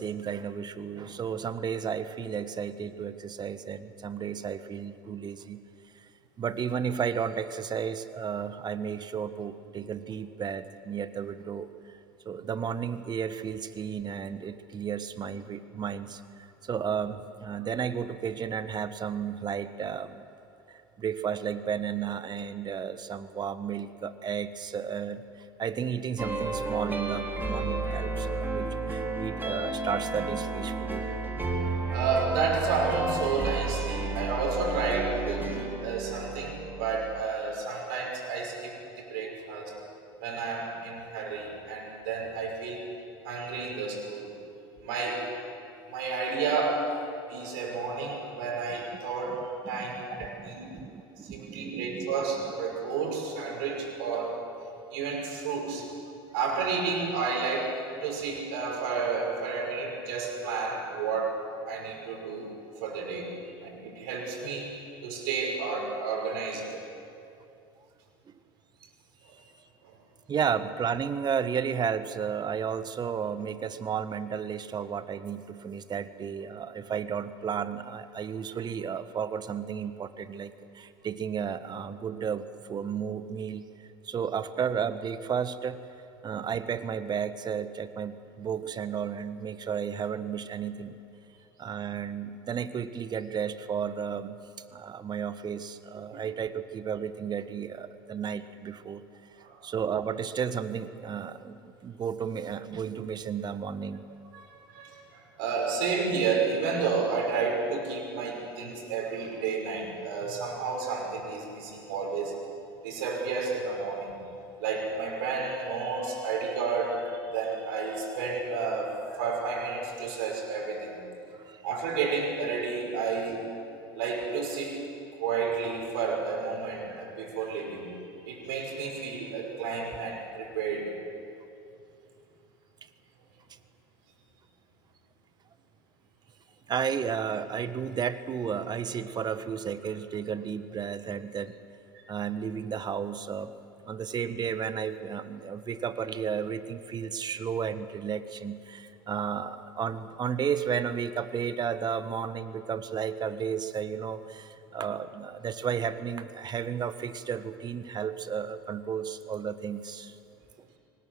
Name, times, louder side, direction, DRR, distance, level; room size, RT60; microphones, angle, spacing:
voice 1, 0.0-5.6 6.4-12.0 12.2-20.2 20.7-31.1 49.7-52.1 70.3-85.8 86.2-91.0 91.6-94.4 94.7-99.0 99.6-104.0 121.3-121.6 136.7-141.6 142.1-143.5 143.9-160.2, right 7 dB, 35° right, 12 dB, 1.3 m, -33 dB
sound 1, 26.2-37.2, right 3 dB, 15° right, 4.1 m, -32 dB
voice 2, 31.9-39.8 40.2-42.8 43.2-44.3 44.8-45.3 45.9-46.9 47.3-50.8 51.2-54.4 54.9-55.9 56.3-62.5 62.8-66.8 69.2-69.4 69.8-70.0 96.1-96.2 99.4-99.6 104.3-112.4 112.8-114.2 114.6-121.0 121.6-123.5 123.9-124.8 125.2-128.0 128.2-130.9, right 5 dB, 70° right, 1 dB, 5.6 m, -31 dB
24.0 x 19.5 x 7.8 m, 2.6 s
hypercardioid pair, 70°, 12 cm